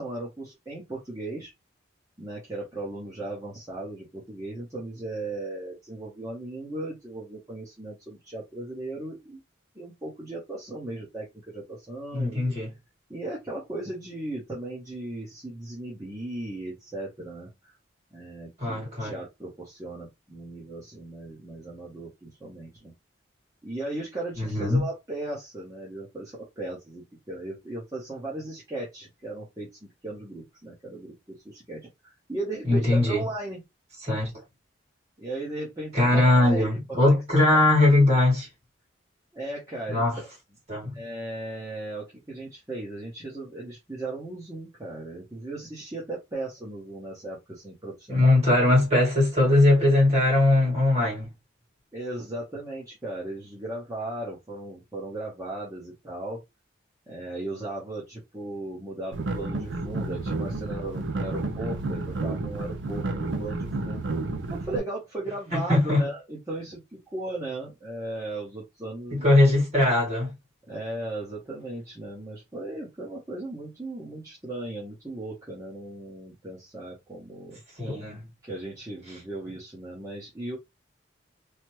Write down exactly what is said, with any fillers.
era um curso em português, né, que era para aluno já avançado de português, então eles é, desenvolviam a língua, desenvolviam conhecimento sobre teatro brasileiro e, e um pouco de atuação mesmo, técnica de atuação. Entendi. E é aquela coisa de, também de se desinibir, etcétera, né? É, que claro, o claro. teatro proporciona num nível assim, mais, mais amador, principalmente, né? E aí os caras tinham que fazer uma peça, né? Eles iam fazer uma peça em pequeno. E são vários sketches que eram feitos em pequenos grupos, né? Cada grupo com seu sketch. E aí, de repente, era online. Certo. E aí, de repente... Caralho, outra realidade. É, cara. Nossa. É, o que, que a gente fez? A gente resolve... Eles fizeram no Zoom, cara. Inclusive eu assisti até peça no Zoom nessa época, assim, profissional. Montaram as peças todas e apresentaram online. Exatamente, cara. Eles gravaram, foram, foram gravadas e tal. É, e usava, tipo, mudava o plano de fundo. Tinha uma cena no aeroporto, eu tava no aeroporto no plano de fundo. Mas foi legal que foi gravado, né? Então isso ficou, né? É, os outros anos... Ficou registrado. É, exatamente, né? Mas foi, foi uma coisa muito, muito estranha, muito louca, né? Não pensar como, como que a gente viveu isso, né? Mas e,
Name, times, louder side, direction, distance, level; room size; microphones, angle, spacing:
voice 1, 0.0-1.5 2.2-9.4 9.7-12.5 13.1-17.7 18.1-22.9 23.6-31.1 31.4-33.6 35.2-36.6 36.9-37.2 39.3-40.0 40.9-48.4 51.9-56.4 57.1-64.0 64.5-69.3 70.6-77.6 78.4-80.6, right 2 dB, 15° right, 0.8 m, -37 dB
voice 2, 12.1-12.7 18.6-19.1 24.4-24.9 32.7-33.2 34.0-34.3 35.9-38.5 39.9-40.2 40.7-41.0 48.1-51.3 65.5-66.1 69.1-70.3 77.8-78.2, left 2 dB, 35° right, 2.0 m, -21 dB
sound 1, 59.1-64.8, right 2 dB, 75° right, 0.5 m, -31 dB
3.3 x 2.1 x 3.0 m
head